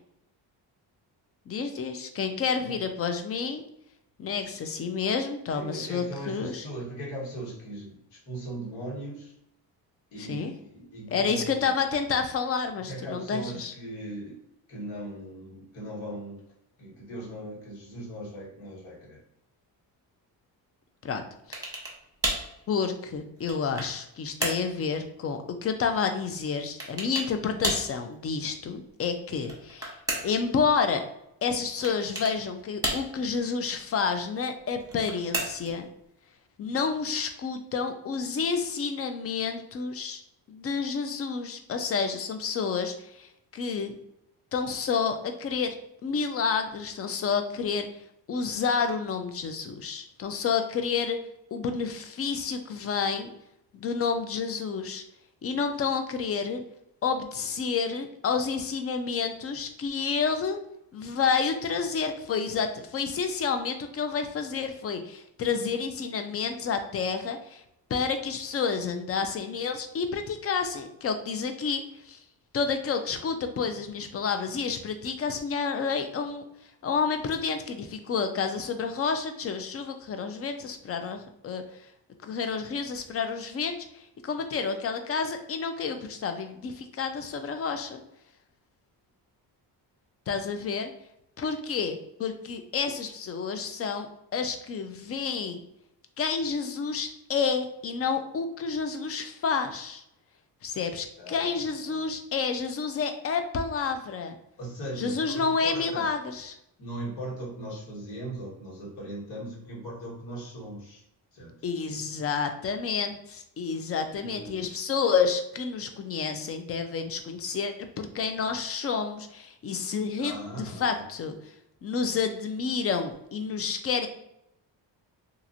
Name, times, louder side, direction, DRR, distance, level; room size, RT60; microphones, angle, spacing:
voice 1, 1.5-3.6 4.2-6.7 10.3-10.5 11.1-13.7 21.0-21.2 21.5-21.7 22.7-30.0 30.2-31.0 31.4-35.9 36.6-40.2 40.5-44.0 44.5-45.7 46.0-47.9 48.3-51.2 51.5-53.3 53.7-55.0 55.4-56.6 57.0-60.6 60.9-67.6 67.9-72.2 72.5-76.4 76.8-81.6 82.2-88.0 90.3-90.9 91.4-95.6 96.2-100.0 100.6-104.3 105.0-106.5 111.6-121.5 121.8-124.1, left 5 dB, 35° left, 7 dB, 0.4 m, -29 dB
voice 2, 5.5-9.3 10.1-11.7 12.9-16.4 16.8-19.2 101.2-101.6 101.9-102.1 104.6-106.1 106.8-111.0 111.3-111.5 114.0-114.6 120.2-121.0 122.0-122.1, right 1 dB, 70° left, -4 dB, 1.5 m, -39 dB
sound 1, 21.5-22.0 22.2-22.5 23.2-24.0 24.4-24.7 26.8-27.3 27.6-27.9 29.3-30.4 31.8-32.4 32.8-33.4 34.8-35.8, right 1 dB, 10° right, 1.0 m, -32 dB
2.9 x 2.5 x 2.5 m, 0.80 s
cardioid pair, 85°, 45 cm